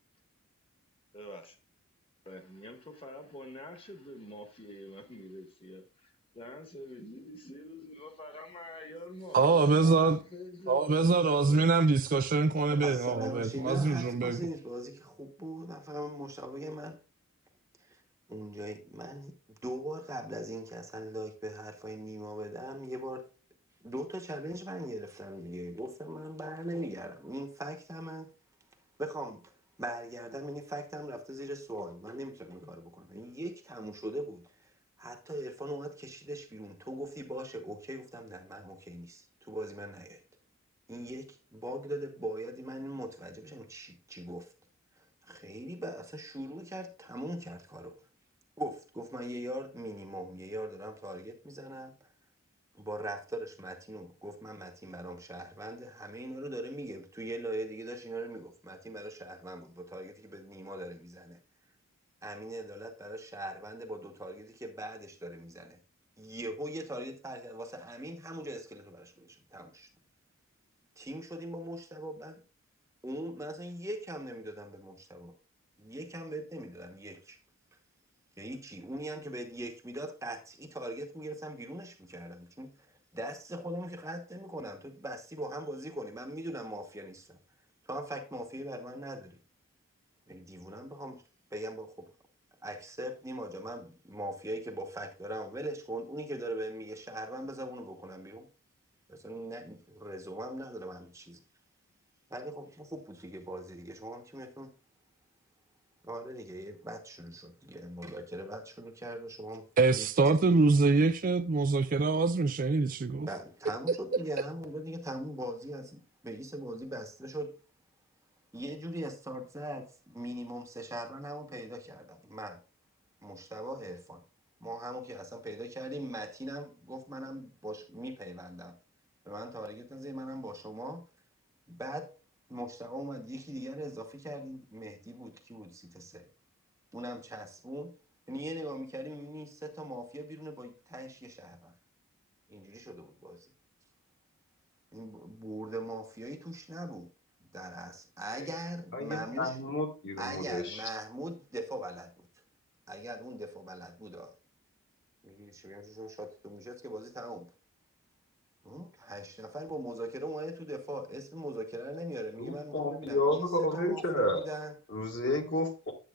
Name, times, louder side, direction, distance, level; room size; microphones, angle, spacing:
voice 1, 1.1-1.6 2.2-11.6, left 1 dB, 25° left, 1.3 m, -46 dB
voice 2, 9.3-10.2 10.7-14.4 109.8-113.3, right 3 dB, 40° right, 0.4 m, -25 dB
voice 3, 12.7-17.0 17.9-18.0 18.3-19.4 19.6-23.3 23.8-28.3 29.0-29.5 29.8-34.7 35.0-40.2 40.9-44.5 45.0-48.0 48.6-51.9 52.7-61.4 62.2-65.8 66.2-69.9 71.0-72.4 73.0-75.3 75.8-77.4 78.4-87.4 87.8-89.4 90.3-91.2 91.5-92.1 92.6-98.5 99.1-101.4 102.3-104.7 106.0-109.7 109.9-110.3 113.3-117.5 118.5-122.6 123.2-124.2 124.6-128.7 129.2-131.0 131.7-132.1 132.5-136.3 136.9-137.9 138.3-141.7 142.5-143.5 144.9-147.1 147.4-149.6 150.2-152.3 152.9-154.3 155.2-157.5 158.6-164.7, right 1 dB, 15° right, 0.9 m, -41 dB
voice 4, 148.9-150.8 162.4-164.4 164.9-165.9, left 1 dB, 50° left, 1.7 m, -31 dB
10.5 x 7.8 x 2.3 m
head